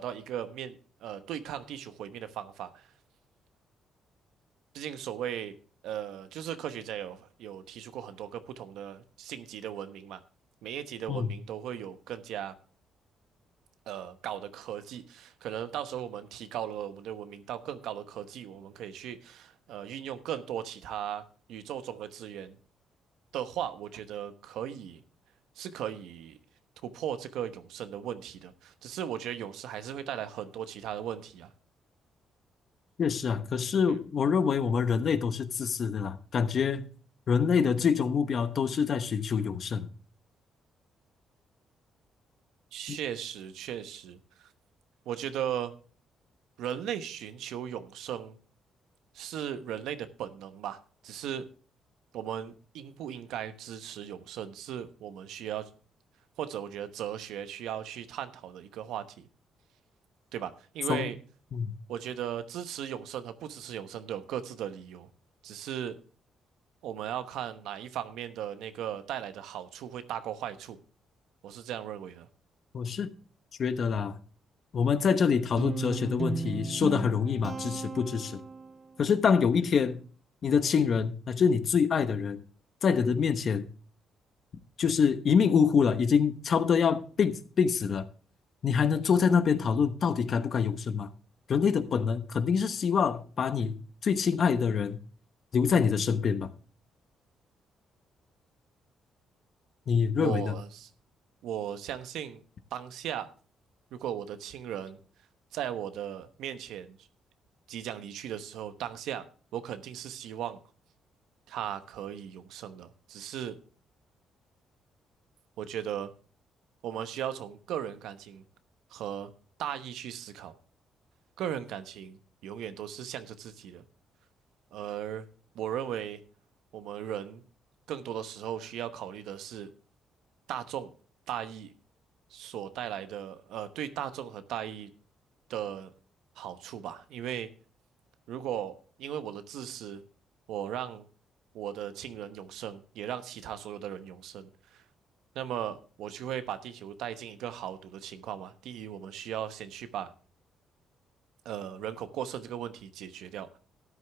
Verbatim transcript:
到一个面呃对抗地球毁灭的方法。毕竟所谓呃，就是科学家有有提出过很多个不同的星级的文明嘛，每一级的文明都会有更加呃高的科技，可能到时候我们提高了我们的文明到更高的科技，我们可以去呃运用更多其他宇宙中的资源的话，我觉得可以是可以突破这个永生的问题的，只是我觉得永生还是会带来很多其他的问题啊。确实啊，可是我认为我们人类都是自私的啦，感觉人类的最终目标都是在寻求永生。确实，确实，我觉得人类寻求永生是人类的本能吧，只是我们应不应该支持永生，是我们需要，或者我觉得哲学需要去探讨的一个话题，对吧？因从为嗯我觉得支持永生和不支持永生都有各自的理由，只是我们要看哪一方面的那个带来的好处会大过坏处，我是这样认为的。我是觉得啦，我们在这里讨论哲学的问题，说的很容易嘛，支持不支持。可是当有一天你的亲人乃至你最爱的人在你的面前就是一命呜呼了，已经差不多要病病死了，你还能坐在那边讨论到底该不该永生吗？人类的本能肯定是希望把你最亲爱的人留在你的身边吧？你认为呢？我我相信当下，如果我的亲人在我的面前即将离去的时候，当下我肯定是希望他可以永生的。只是我觉得我们需要从个人感情和大义去思考，个人感情永远都是向着自己的，而我认为我们人更多的时候需要考虑的是大众大义所带来的呃对大众和大义的好处吧。因为如果因为我的自私，我让我的亲人永生，也让其他所有的人永生，那么我就会把地球带进一个豪赌的情况嘛。第一，我们需要先去把呃人口过剩这个问题解决掉，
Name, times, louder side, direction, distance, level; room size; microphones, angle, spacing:
voice 1, 0.0-2.9 4.7-5.6 5.8-10.2 10.6-12.5 13.9-22.6 23.3-25.0 25.6-26.4 26.8-31.5 33.9-34.0 42.7-44.5 45.1-45.7 46.6-48.4 49.1-51.5 52.1-55.7 56.4-59.3 60.3-61.2 61.9-65.1 65.4-66.0 66.8-70.8 71.4-72.3 100.2-100.9 101.4-102.4 102.7-103.3 103.9-105.0 105.5-107.0 107.7-109.3 109.5-110.6 111.5-113.6 115.6-116.1 116.8-118.4 118.9-119.3 119.6-120.5 121.4-123.8 124.7-125.3 125.5-126.2 126.7-127.4 127.9-129.7 130.5-130.9 131.3-131.7 132.3-134.9 135.5-135.9 136.4-137.5 138.3-140.0 140.5-141.1 141.5-144.8 145.3-150.1 151.4-153.6, right 10 dB, 85° right, 1.0 m, -37 dB
voice 2, 33.0-36.9 37.3-39.9 60.9-61.1 61.5-61.8 72.7-73.1 73.6-74.2 74.7-78.4 79.0-80.0 80.4-82.4 82.8-83.7 84.8-88.0 88.6-91.1 91.5-93.8 94.0-95.0 95.5-96.5 99.9-100.5, left 6 dB, 55° left, 1.0 m, -26 dB
Guitar, 75.6-78.8, right 4 dB, 35° right, 1.0 m, -35 dB
13.0 x 9.5 x 3.4 m
cardioid pair, 90°, 0 cm